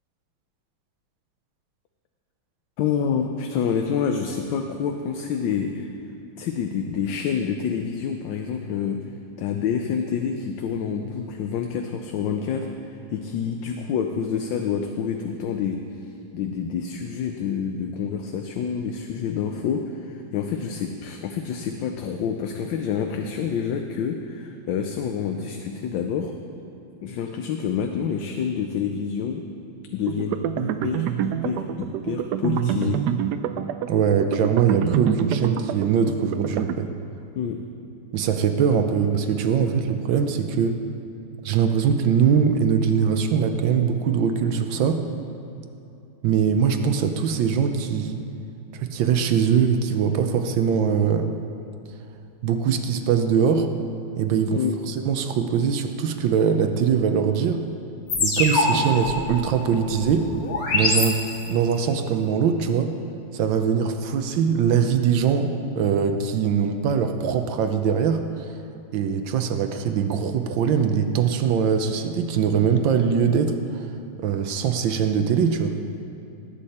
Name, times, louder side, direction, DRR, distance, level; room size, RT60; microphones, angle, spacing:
voice 1, 2.8-5.9 6.4-9.0 9.4-15.8 16.3-26.3 27.0-29.5 29.9-33.0 37.4-37.6 54.5-54.8, left 7 dB, 70° left, 4 dB, 1.3 m, -27 dB
sound 1, 30.0-36.7, right 9 dB, 90° right, 0.8 m, -27 dB
voice 2, 33.9-36.9 38.1-40.8 41.4-45.0 46.2-48.2 48.7-51.3 52.4-53.7 54.2-54.6 54.9-57.6 58.2-60.3 60.7-62.9 63.3-68.5 68.9-73.9 74.2-75.8, right 7 dB, 70° right, 7 dB, 1.3 m, -22 dB
sound 2, 58.1-61.8, left 3 dB, 45° left, 1.6 m, -25 dB
18.5 x 8.2 x 4.2 m, 2.8 s
omnidirectional pair, 2.3 m